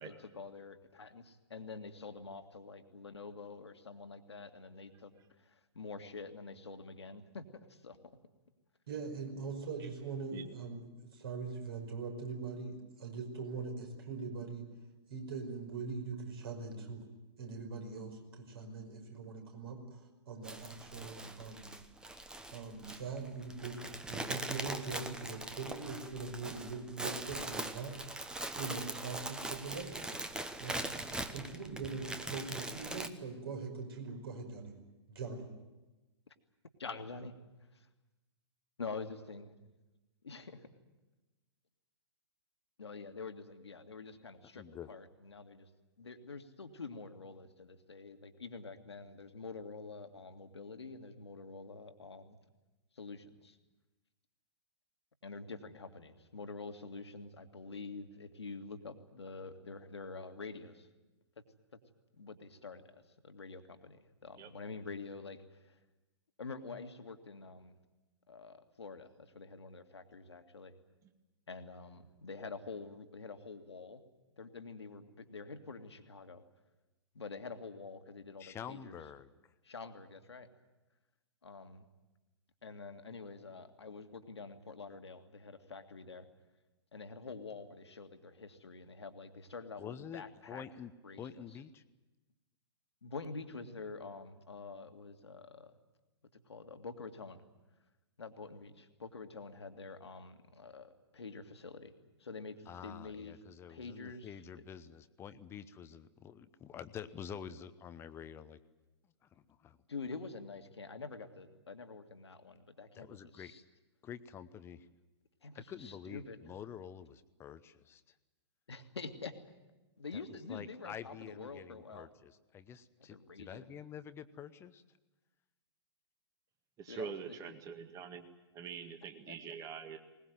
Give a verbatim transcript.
They Right. took all their patents, and then they sold them off to like Lenovo or someone like that, and then they took more shit, and then they sold them again. So Yeah, and also I just want to, um, sorry if I interrupt anybody. I just don't want to exclude anybody. Ethan and Willie, you can chime in too, and everybody else could chime in if you don't want to come up on the actual um, um, that we did. So go ahead, continue. Go ahead, Johnny. Johnny. Johnny, Johnny. No, I was just saying. No, yeah, they were just like, yeah, they were just kind of stripped Good. apart. And now they're just, they're, there's still two Motorola's to this day. Like even back then, there's Motorola uh, Mobility and there's Motorola um, Solutions. And they're different companies. Motorola Solutions, I believe, if you look up the their their uh, radios, that's that's what they started as, a radio company. Um, yep. When I mean radio, like I remember when I used to work in um, uh, Florida. That's where they had one of their factories actually, and um, they had a whole they had a whole wall. They're, I mean, they were they were headquartered in Chicago, but they had a whole wall because they did all the Schaumburg. Schaumburg, that's right. Um, and then, anyways, uh, I was working down in Fort Lauderdale. They had a factory there, and they had a whole wall where they showed like their history, and they have like they started out Wasn't with backpack Boynton, Boynton Beach? Boynton Beach was their um uh was uh what's it called uh, Boca Raton, not Boynton Beach. Boca Raton had their um uh, pager facility, so they made ah, they made yeah, because it pagers. Was the pager business. Boynton Beach was a, that was always on my radar. Like I don't know how. Dude, it was a nice camp. I never got to. I never worked in that one, but that camp that was, was a great st- great company. I couldn't believe it. Motorola was purchased. Yeah. They that used was to, like they were I B M the getting purchased. I guess did, did I B M ever get purchased? It's really the trend today, Johnny. I mean, you think of D J I,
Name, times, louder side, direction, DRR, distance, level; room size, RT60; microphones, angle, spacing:
voice 1, 0.0-5.1 5.4-8.0 36.8-37.3 37.7-37.9 38.8-39.5 40.2-40.7 42.8-45.7 46.0-52.4 53.0-53.6 55.2-60.9 61.4-61.5 62.2-63.0 63.2-65.7 66.4-67.7 68.3-70.8 71.5-74.0 74.4-76.4 77.1-79.0 79.6-80.5 81.4-81.9 82.6-86.3 86.9-90.6 91.0-91.3 93.0-95.7 96.5-97.4 98.2-101.9 102.2-103.4 103.7-104.4 109.9-113.6 115.4-116.5 118.7-119.3 120.0-122.1 123.0-123.7 126.9-127.3 129.3-129.4, left 4 dB, 70° left, 7 dB, 2.0 m, -47 dB
voice 2, 8.9-10.8 11.1-14.7 15.1-17.0 17.4-21.6 22.5-30.1 30.6-30.8 31.1-34.7 35.1-35.5, right 4 dB, 60° right, 3 dB, 5.3 m, -42 dB
sound 1, 20.4-33.1, right 2 dB, 5° right, 1.0 m, -42 dB
voice 3, 44.5-44.9 78.4-79.3 89.8-90.9 91.2-91.8 102.7-108.6 109.3-109.8 112.9-113.5 114.0-114.9 115.5-118.0 120.1-120.2 120.5-124.8, left 8 dB, 15° left, 13 dB, 0.9 m, -48 dB
voice 4, 126.8-128.3 128.5-130.0, right 7 dB, 20° right, 8 dB, 1.9 m, -44 dB
20.5 x 19.5 x 9.3 m, 1.1 s
figure-of-eight pair, 115°, 14 cm